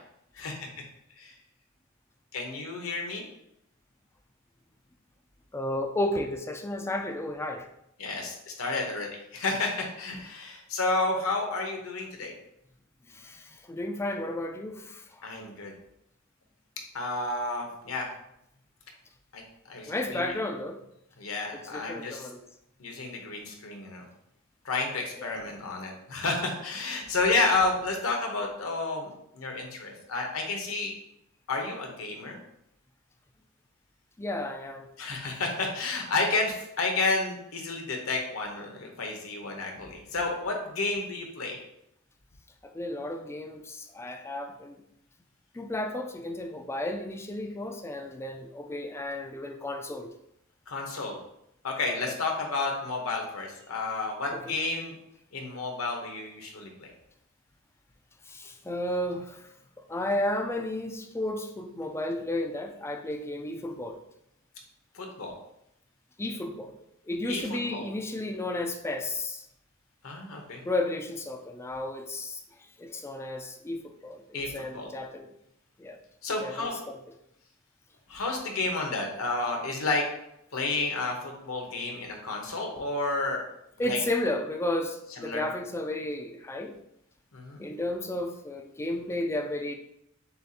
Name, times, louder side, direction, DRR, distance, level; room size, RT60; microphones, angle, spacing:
voice 1, 0.3-0.8 1.2-1.4 2.3-3.2 8.0-12.4 15.2-15.7 16.9-18.1 19.3-20.4 21.2-22.3 22.8-24.1 24.6-30.9 31.5-32.4 35.0-41.6 50.7-51.2 51.6-55.0 55.3-56.9 64.9-65.3 67.3-67.9 70.0-70.6 74.3-74.9 76.2-76.8 78.1-80.0 80.5-83.4 83.8-84.0 85.2-85.4 87.3-87.7, left 3 dB, 75° left, 2 dB, 0.9 m, -31 dB
voice 2, 5.5-7.7 13.1-15.3 19.9-20.8 21.5-22.4 25.2-25.4 34.2-34.9 42.6-44.8 45.5-50.1 52.0-52.1 54.5-54.6 58.3-59.5 59.8-64.0 66.2-66.8 67.1-69.5 70.6-72.4 72.8-75.3 75.8-76.0 76.4-77.0 83.8-86.8 87.6-89.7, left 1 dB, 10° left, 5 dB, 0.3 m, -33 dB
6.7 x 2.4 x 2.7 m, 0.80 s
head